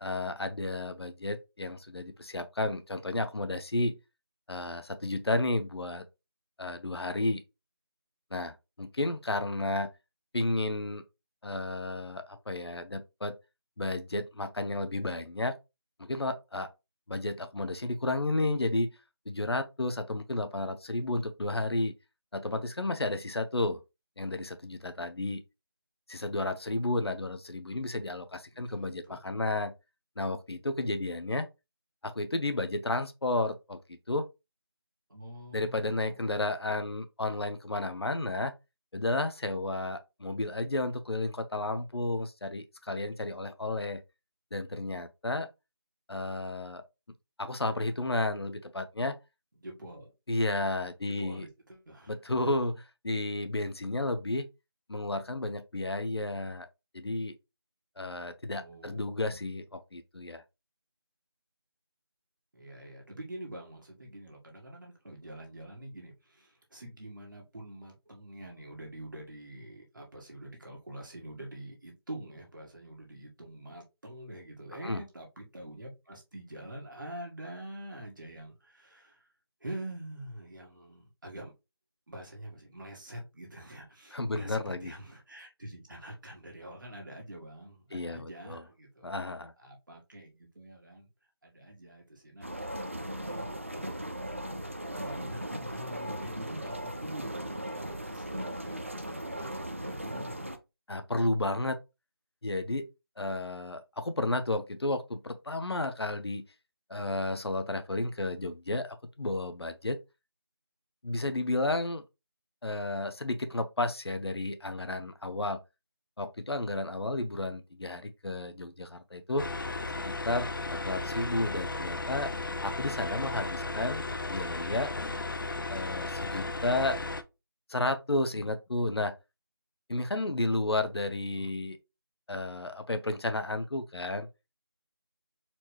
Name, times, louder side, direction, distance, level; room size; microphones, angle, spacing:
voice 1, 0.0-4.0 4.5-6.0 6.6-7.4 8.3-9.9 10.3-11.0 11.4-13.4 13.8-15.6 16.0-16.7 17.1-18.9 19.3-21.9 22.3-23.8 24.2-25.4 26.1-29.7 30.2-31.5 32.0-34.3 35.5-38.5 38.9-44.0 44.5-45.5 46.1-46.8 47.4-49.2 50.3-51.5 52.1-54.5 54.9-56.7 56.9-57.4 58.0-60.4 74.8-75.0 84.1-84.9 87.9-88.6 89.0-89.5 100.9-101.8 102.4-102.9 103.2-106.5 106.9-110.0 111.0-112.0 112.6-115.6 116.2-119.5 120.0-122.3 122.6-124.9 125.7-127.0 127.7-129.1 129.9-131.8 132.3-134.3, left 2 dB, 75° left, 0.8 m, -32 dB
voice 2, 28.5-29.2 35.1-36.2 49.6-50.1 51.1-52.1 58.5-59.2 62.5-79.2 79.6-81.5 82.1-91.1 91.4-92.5 93.2-100.5 131.3-131.5, right 1 dB, 50° right, 1.7 m, -45 dB
sound 1, 92.4-100.6, right 1 dB, 30° right, 0.4 m, -38 dB
sound 2, 119.4-127.2, left 2 dB, 55° left, 0.5 m, -35 dB
4.3 x 2.9 x 3.3 m
figure-of-eight pair, 175°, 13 cm